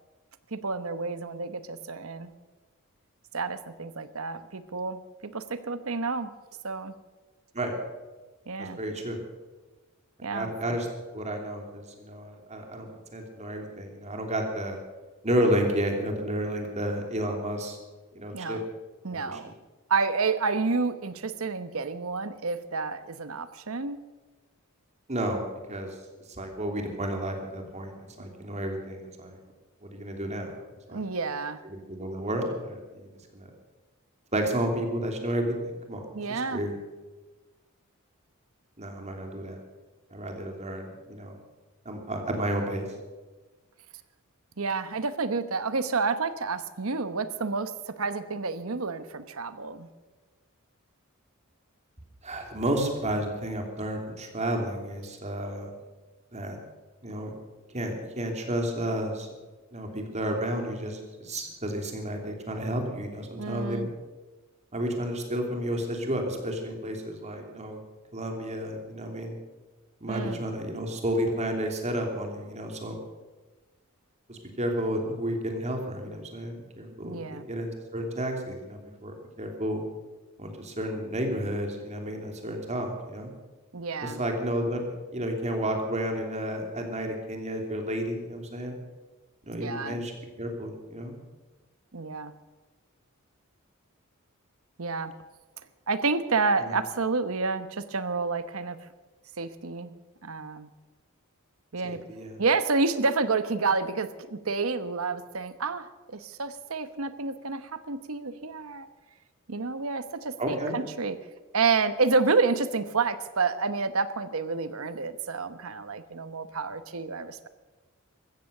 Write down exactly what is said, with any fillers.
people in their ways, and when they get to a certain status and things like that, people people stick to what they know. So Right. That's yeah, very true. yeah, That that is what I know is, you know, I I don't pretend to know everything, you know, I don't got the Neuralink yet, you know, the Neuralink, the Elon Musk, you know, no, chip no. membership. Are are are you interested in getting one if that is an option? No, because it's like, what will be the point of life at that point? It's like, you know everything, it's like, what are you gonna do now? It's like, Yeah, you're gonna take over the world, or are you just gonna flex on people that you know everything? Come on, it's just yeah. weird. No, I'm not gonna do that. I'd rather learn, you know, um, uh, at my own pace. Yeah, I definitely agree with that. Okay, so I'd like to ask you, what's the most surprising thing that you've learned from travel? The most surprising thing I've learned from traveling is uh, that you know can't can't trust us. You know, people that are around you just because they seem like they're trying to help you. You know, sometimes they Mm, might be trying to steal from you or set you up, especially in places like you know Colombia. You know, what I mean, might be mm, trying to you know slowly plan their setup on you. You know, so just be careful with who you're getting help from. You know what I'm saying? Be careful when yeah. you get into certain taxis. You know, before be careful going to certain neighborhoods. You know what I mean? At certain times. You know. It's Yeah. like, you know, the you know, you can't walk around in, uh, at night in Kenya if you're a lady, you know what I'm saying? You know, you Yeah. men should be careful, you know? Yeah. Yeah. I think that Yeah, absolutely, yeah, just general like kind of safety. Um, yeah. safety, yeah. Yeah, so you should definitely go to Kigali because they love saying, ah, it's so safe, nothing is gonna happen to you here. You know, we are such a safe Okay. country. And it's a really interesting flex, but I mean, at that point, they really have earned it. So I'm kind of like, you know, more power to you. I respect.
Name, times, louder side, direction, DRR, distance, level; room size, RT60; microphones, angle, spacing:
voice 1, 0.5-2.3 3.3-6.3 6.6-6.9 8.5-8.8 10.2-10.5 18.3-18.7 19.0-19.5 19.9-24.0 30.9-31.6 36.1-36.6 44.6-49.9 63.4-63.9 70.1-70.4 77.0-77.5 83.7-84.2 89.5-90.0 91.9-92.3 94.8-95.1 95.9-98.8 99.4-99.9 100.2-100.7 101.7-102.0 102.4-108.9 109.5-111.2 111.5-117.5, right 4 dB, 70° right, 12 dB, 1.0 m, -29 dB
voice 2, 8.6-9.2 10.3-10.9 11.1-14.8 15.2-17.8 18.1-18.6 19.1-19.4 25.1-25.9 26.4-29.4 29.8-30.5 30.9-31.0 31.6-33.5 34.3-36.0 36.3-36.7 38.8-39.6 40.1-41.4 41.8-42.9 52.2-55.7 56.3-56.6 57.0-57.3 57.7-59.3 59.7-63.9 64.7-67.8 68.1-69.3 70.0-73.0 74.3-79.8 80.4-83.3 84.0-84.8 85.1-88.7 89.5-90.1 90.4-91.2 96.6-96.8 101.8-102.4 110.4-110.8, right 1 dB, 30° right, 3 dB, 3.0 m, -31 dB
15.5 x 14.0 x 6.6 m, 1.2 s
head